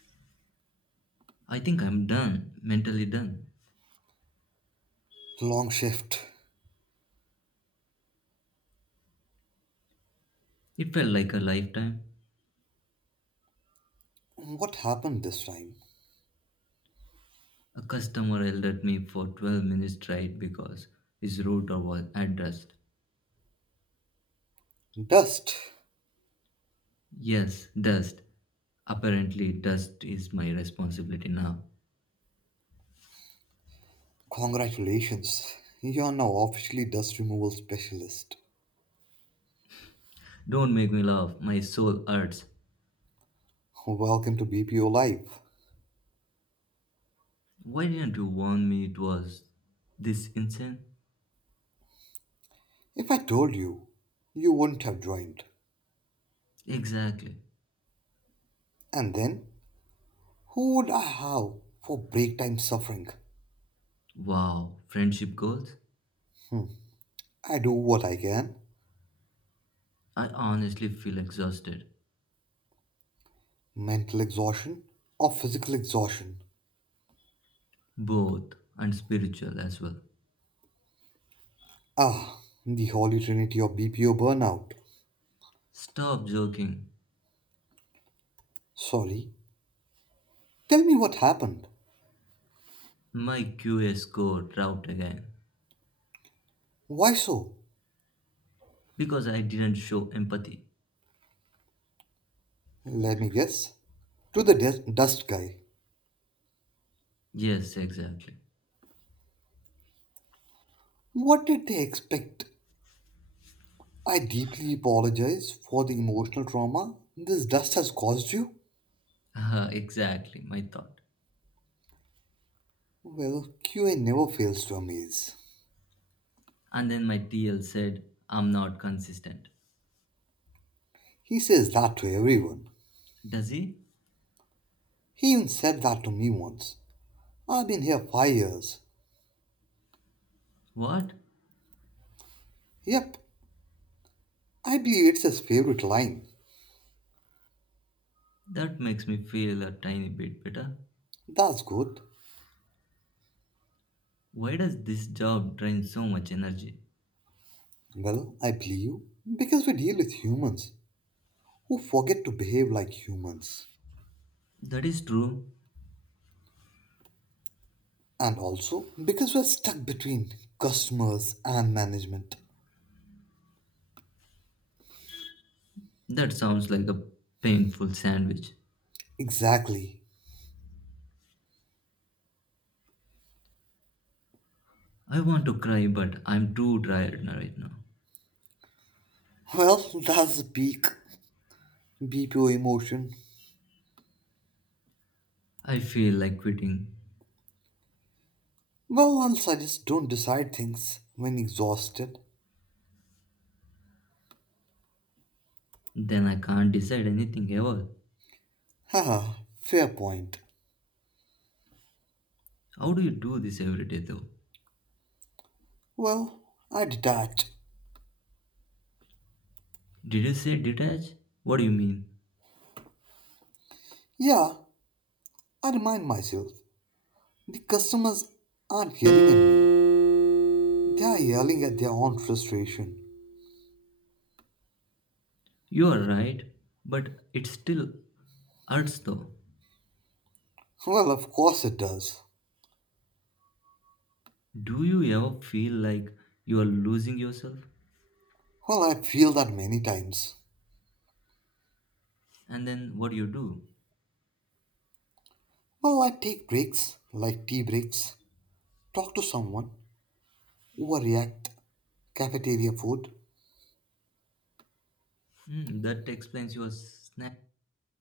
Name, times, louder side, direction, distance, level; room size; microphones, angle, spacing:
voice 1, 1.5-3.4 5.2-5.4 10.8-12.0 17.9-20.9 21.2-22.6 27.2-28.1 28.9-31.6 39.7-39.9 40.2-42.4 47.6-49.4 50.0-50.8 56.7-57.3 64.2-65.7 70.2-71.8 78.0-78.4 78.8-79.9 85.8-86.8 93.1-95.3 99.0-100.6 107.3-108.2 119.3-120.9 126.7-128.0 128.3-129.3 133.2-133.7 140.8-141.1 148.5-150.7 154.3-156.7 164.6-165.4 175.1-175.3 176.1-177.0 177.4-178.5 185.1-187.7 195.6-196.8 206.0-207.8 212.8-214.2 220.0-221.1 221.5-222.0 235.7-236.3 236.8-237.0 237.3-237.9 238.7-239.3 244.5-246.0 246.5-247.6 252.5-253.6 265.5-266.9 267.2-267.3, equal, 70° left, 1.8 m, -29 dB
voice 2, 5.4-6.3 14.4-15.7 25.0-25.7 34.3-38.2 43.8-45.4 53.0-53.8 54.4-55.3 58.9-59.4 60.5-61.5 61.8-63.1 66.5-66.7 67.4-68.5 73.8-74.8 75.2-76.3 82.0-82.4 82.7-84.6 88.8-89.2 90.7-91.6 96.9-97.5 102.9-103.7 104.3-105.5 111.1-112.3 114.1-118.5 123.0-125.3 131.3-132.6 135.2-136.7 137.5-138.8 142.9-143.1 144.6-146.2 151.4-151.9 157.9-160.7 161.7-163.6 168.2-170.3 170.6-172.2 179.2-179.9 189.5-190.9 192.0-193.1 198.9-202.1 208.9-209.4 209.7-210.3 216.0-216.4 216.7-217.5 224.2-224.6 225.6-226.5 227.5-228.2 228.7-229.6 231.0-232.9 240.8-242.2 248.6-250.3 255.8-258.1 258.9-259.7 260.8-261.3 262.2-263.1, right 3 dB, 25° right, 0.8 m, -26 dB
Acoustic guitar, 229.1-232.5, right 4 dB, 60° right, 0.8 m, -20 dB
10.5 x 9.2 x 8.1 m
head